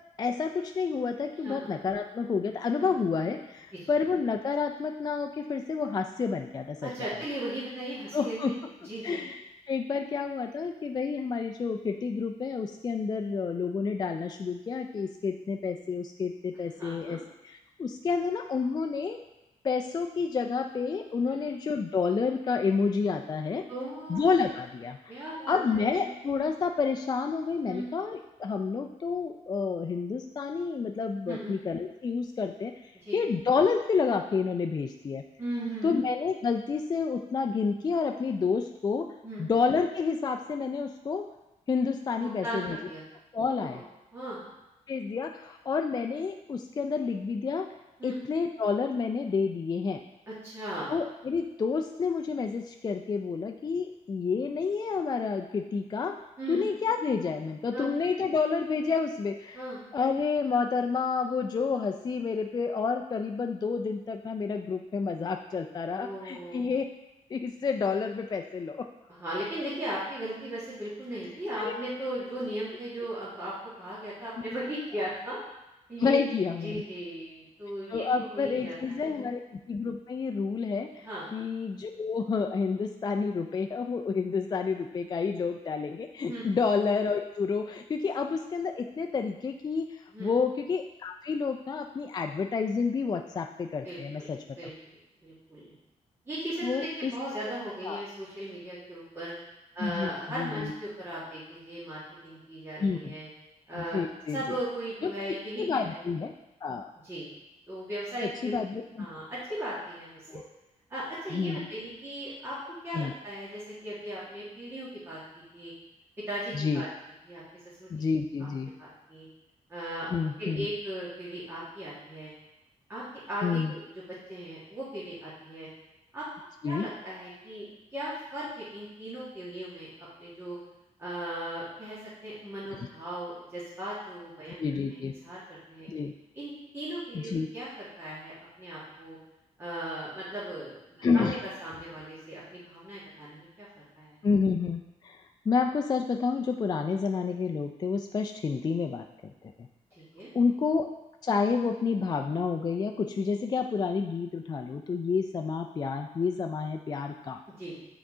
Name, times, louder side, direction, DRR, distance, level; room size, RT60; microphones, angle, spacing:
voice 1, 0.2-6.9 8.1-8.5 9.0-9.4 9.7-19.2 19.6-23.6 24.1-25.1 25.5-35.2 35.8-39.1 39.4-41.3 41.7-42.8 43.3-43.8 44.9-47.7 48.0-50.0 50.9-56.1 56.5-59.6 59.9-66.9 67.3-68.9 71.6-71.7 74.5-74.6 76.0-76.8 77.9-81.1 81.3-94.4 96.6-97.1 97.8-98.0 99.8-100.7 102.8-103.1 103.7-104.4 105.0-106.3 106.6-106.9 108.2-108.8 110.3-110.4 111.3-111.7 112.9-113.1 116.5-116.8 117.9-118.7 120.1-120.7 123.4-123.7 126.6-126.9 132.7-132.9 134.6-135.1 135.9-136.1 137.1-137.5 141.0-141.4 144.2-149.3 149.6-149.7 150.3-150.9 151.2-157.4, left 5 dB, 30° left, 4 dB, 0.3 m, -29 dB
voice 2, 6.8-8.5 8.8-9.2 16.8-17.2 21.2-21.4 23.7-24.2 25.1-25.6 25.9-26.1 27.6-27.9 31.3-31.5 33.0-33.2 35.4-36.0 39.2-39.4 42.2-43.1 43.4-43.8 44.1-44.4 48.0-48.2 50.3-50.9 56.4-56.6 57.7-57.9 59.5-59.8 65.9-66.7 69.1-75.4 75.9-76.2 76.6-79.1 81.0-81.3 86.3-86.4 90.1-90.3 93.8-94.3 94.6-95.7 96.3-99.3 99.7-103.3 103.7-104.0 104.3-106.0 107.0-107.3 107.7-108.5 109.0-110.2 110.9-112.6 112.8-115.2 115.5-115.7 116.2-116.9 117.3-117.4 117.8-117.9 118.4-119.3 119.7-120.1 120.4-122.3 122.9-124.0 124.3-125.7 126.1-126.3 126.6-127.7 127.9-130.6 131.0-134.6 134.9-135.9 136.3-139.2 139.6-144.2 150.0-150.3 157.6-157.8, right 1 dB, 20° right, -9 dB, 1.7 m, -37 dB
7.0 x 3.8 x 3.6 m, 0.94 s
cardioid pair, 100°, 13 cm